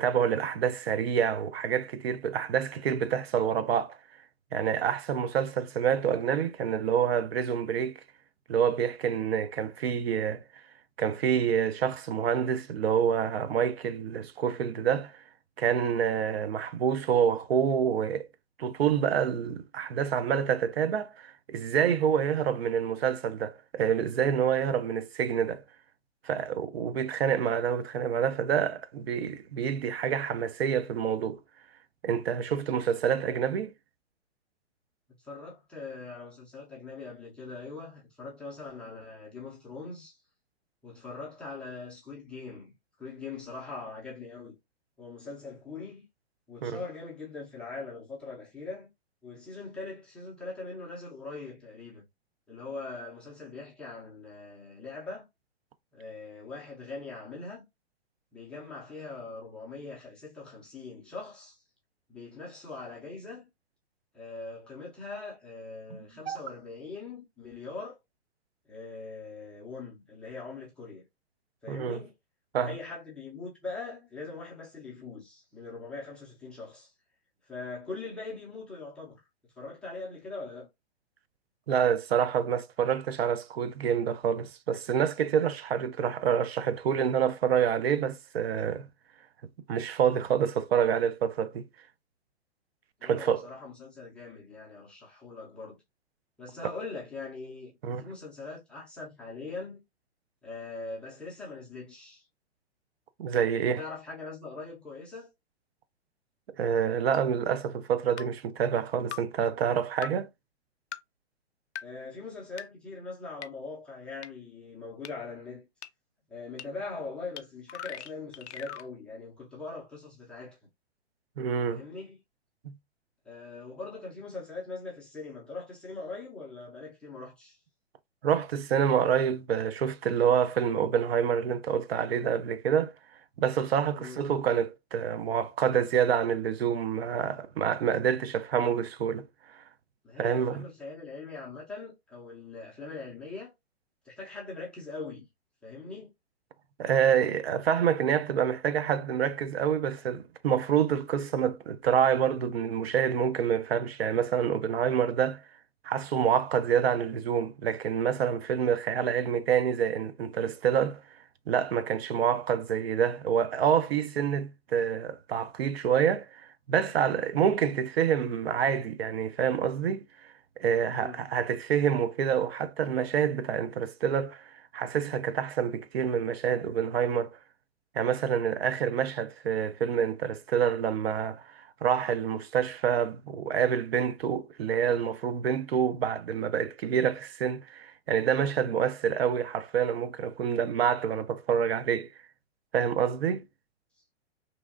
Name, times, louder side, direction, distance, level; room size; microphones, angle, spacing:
voice 1, 0.0-4.0 4.5-8.0 8.5-10.6 11.0-15.2 15.6-18.3 18.6-25.6 26.2-31.4 32.0-33.7 46.6-46.8 65.9-66.0 66.3-66.4 71.7-72.0 72.5-72.8 81.7-88.9 89.7-91.7 93.0-93.5 97.8-98.0 103.2-103.8 106.6-110.3 121.4-121.8 122.6-122.7 128.2-132.9 133.4-139.6 140.2-140.6 146.8-155.4 155.8-161.0 161.5-177.4 177.9-192.1 192.7-193.5, right 8 dB, 65° right, 0.4 m, -27 dB
voice 2, 35.2-40.2 40.8-44.5 45.0-46.0 46.5-48.9 49.2-52.0 52.5-55.3 55.9-57.6 58.3-61.6 62.1-63.5 64.1-68.0 68.7-71.1 71.6-72.1 72.5-76.9 77.5-79.2 79.6-80.7 93.0-95.8 96.4-97.7 98.0-99.8 100.4-102.3 103.6-105.3 111.8-115.7 116.3-120.6 121.7-122.2 123.2-127.6 134.0-134.2 140.0-143.5 144.0-145.3 145.6-146.1 170.9-171.3 194.0-194.1, left 3 dB, 5° left, 0.4 m, -42 dB
Wooden Xylophone, 107.1-107.2 108.2-108.3 109.1-109.2 110.0-110.1 110.9-111.0 111.7-111.8 112.6-112.7 113.4-113.5 114.2-114.3 115.0-115.1 115.8-115.9 116.6-116.7 117.4-117.5 117.7-118.9, left 10 dB, 75° left, 0.5 m, -39 dB
2.9 x 2.5 x 2.4 m
hypercardioid pair, 120°, 34 cm